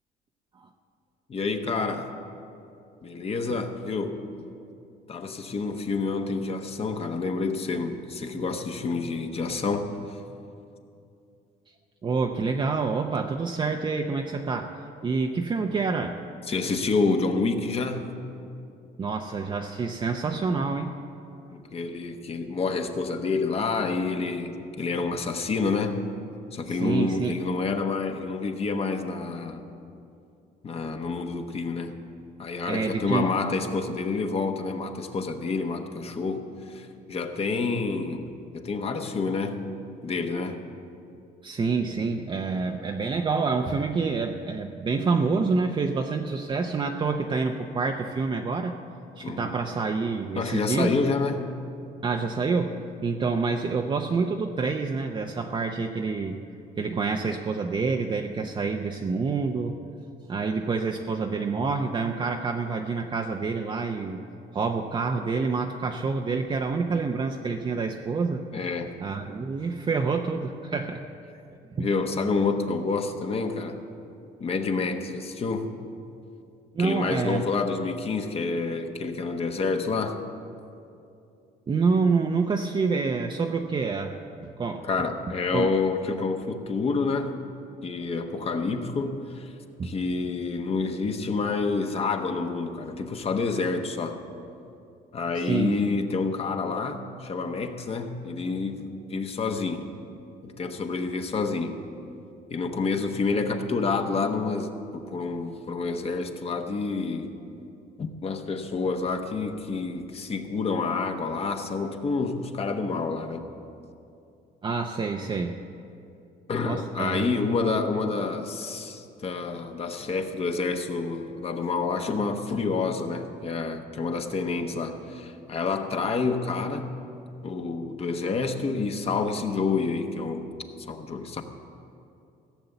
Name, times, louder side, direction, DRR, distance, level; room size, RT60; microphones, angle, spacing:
voice 1, 1.3-2.1 3.0-4.5 5.1-10.0 16.5-18.1 21.5-26.1 26.5-29.6 30.6-31.9 32.4-39.7 40.0-40.6 49.2-49.5 50.3-51.5 68.5-68.9 71.8-73.8 74.4-75.8 76.8-80.2 84.8-87.4 87.8-89.5 89.8-94.2 95.1-99.9 100.4-101.8 102.5-107.4 108.0-113.5 116.5-126.9 127.4-130.5 130.9-131.4, left 4 dB, 35° left, 6 dB, 1.1 m, -28 dB
voice 2, 12.0-14.7 15.0-16.2 19.0-21.0 26.7-27.4 32.7-33.3 41.4-48.7 49.2-51.0 52.0-56.4 56.8-59.8 60.3-64.2 64.5-68.4 69.0-71.0 71.7-71.9 76.7-77.5 81.7-84.2 84.6-84.9 85.5-85.7 89.8-89.9 95.4-95.9 114.6-115.6 116.6-117.3, right 4 dB, 30° right, 3 dB, 0.6 m, -27 dB
16.0 x 6.9 x 7.9 m, 2.6 s
cardioid pair, 110°, 17 cm